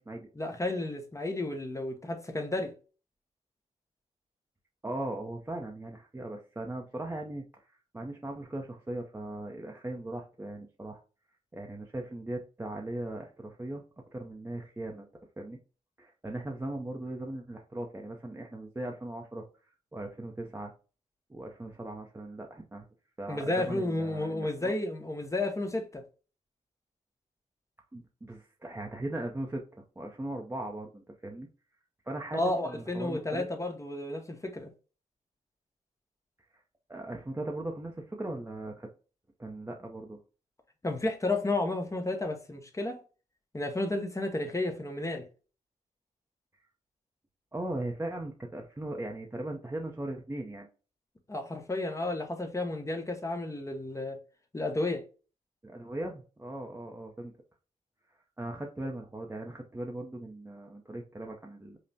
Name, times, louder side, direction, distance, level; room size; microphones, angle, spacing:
voice 1, 0.3-2.7 23.3-26.0 32.3-34.7 40.8-43.0 43.5-45.2 51.3-54.2 54.5-55.0, left 2 dB, 20° left, 0.7 m, -32 dB
voice 2, 4.8-11.0 11.5-13.8 14.1-15.1 15.4-15.6 16.0-19.5 19.9-20.7 21.3-22.8 23.2-24.7 27.9-31.5 32.0-33.5 36.5-36.6 36.9-38.9 39.4-40.2 47.5-50.7 55.6-57.3 58.4-61.8, right 1 dB, 15° right, 0.5 m, -38 dB
5.2 x 2.0 x 2.7 m
cardioid pair, 80°, 14 cm